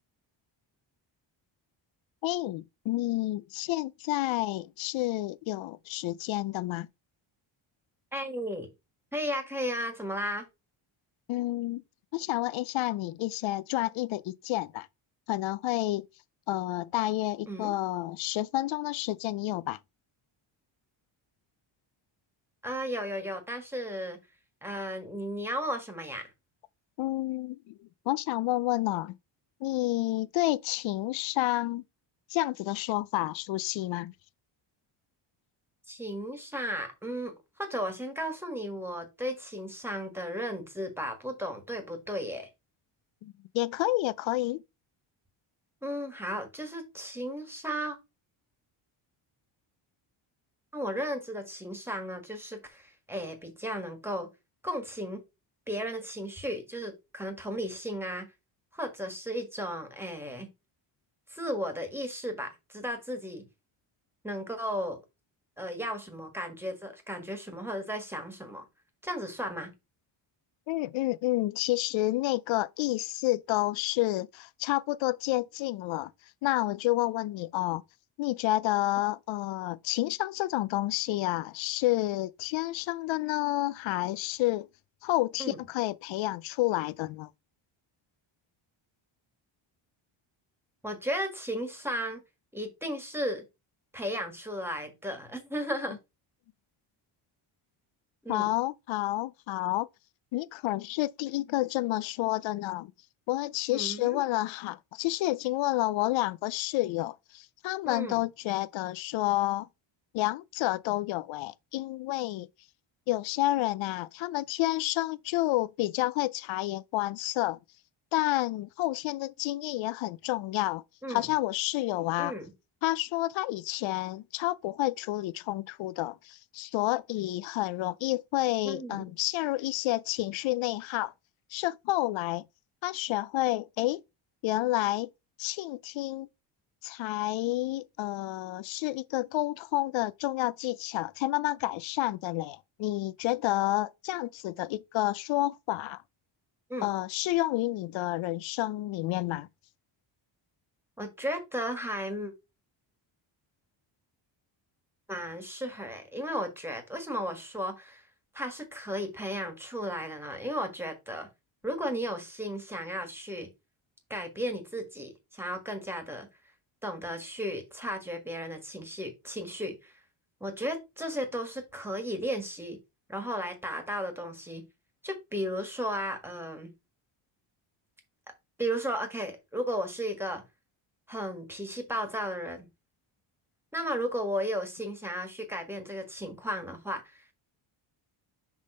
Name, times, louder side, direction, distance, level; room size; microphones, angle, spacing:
voice 1, 2.2-6.9 11.3-11.8 12.1-14.9 15.3-16.1 16.5-19.8 27.0-27.8 28.1-29.1 29.6-31.8 32.3-34.1 43.2-44.6 70.7-76.1 76.4-77.8 78.2-84.7 85.0-87.3 98.3-99.9 100.3-102.9 103.3-109.7 110.1-112.5 113.1-117.6 118.1-120.8 121.1-122.3 122.8-131.1 131.5-132.4 132.8-134.0 134.4-135.1 135.4-136.3 136.8-146.0 146.8-149.5, left 17 dB, 65° left, 0.5 m, -30 dB
voice 2, 8.1-8.7 9.1-10.5 17.5-17.7 22.6-24.2 24.6-26.3 35.9-42.5 45.8-48.0 50.7-54.3 54.6-55.2 55.7-58.3 58.7-60.5 61.3-63.4 64.2-65.0 65.6-68.7 69.0-69.7 85.4-85.6 90.8-92.2 92.5-93.4 93.9-96.0 98.2-98.5 103.7-104.2 107.9-108.2 121.0-121.3 122.2-122.5 128.6-129.0 146.7-146.9 151.0-152.3 155.1-158.0 158.3-161.3 161.6-163.5 164.1-166.3 166.8-170.0 170.4-172.8 173.1-174.6 175.0-176.7 178.6-180.4 181.1-182.7 183.7-187.2, equal, 5° right, 1.6 m, -35 dB
6.2 x 3.7 x 4.9 m
cardioid pair, 145°, 49 cm